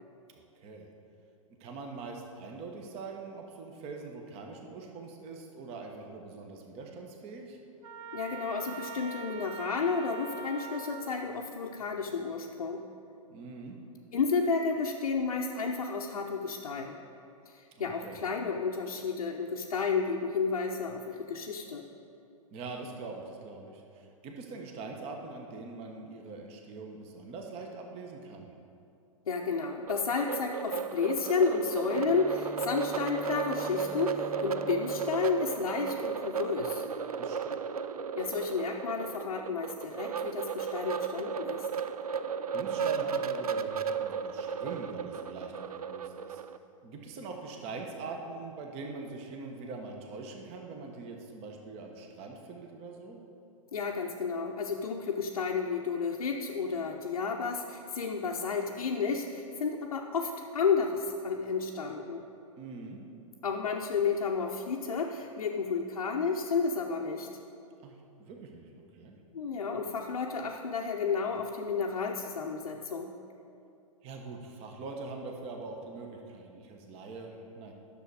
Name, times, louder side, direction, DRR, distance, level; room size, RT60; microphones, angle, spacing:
voice 1, 0.3-0.9 1.6-7.6 13.3-13.8 17.8-18.2 22.5-28.5 37.2-37.5 42.5-46.4 46.8-53.2 62.6-63.0 67.8-69.2 74.0-77.7, right 3 dB, 35° right, 2 dB, 1.2 m, -43 dB
Trumpet, 7.8-11.2, right 4 dB, 60° right, 0.8 m, -42 dB
voice 2, 8.1-12.8 14.1-17.0 17.5-21.8 29.3-36.8 38.1-41.7 53.7-62.2 63.4-67.3 69.3-73.1, left 5 dB, 85° left, -2 dB, 0.8 m, -31 dB
sound 1, 29.9-46.6, right 6 dB, 85° right, 0.5 m, -34 dB
Bowed string instrument, 31.8-36.7, left 2 dB, 10° right, 0.6 m, -48 dB
10.5 x 6.8 x 4.8 m, 2.7 s
hypercardioid pair, 110°, 19 cm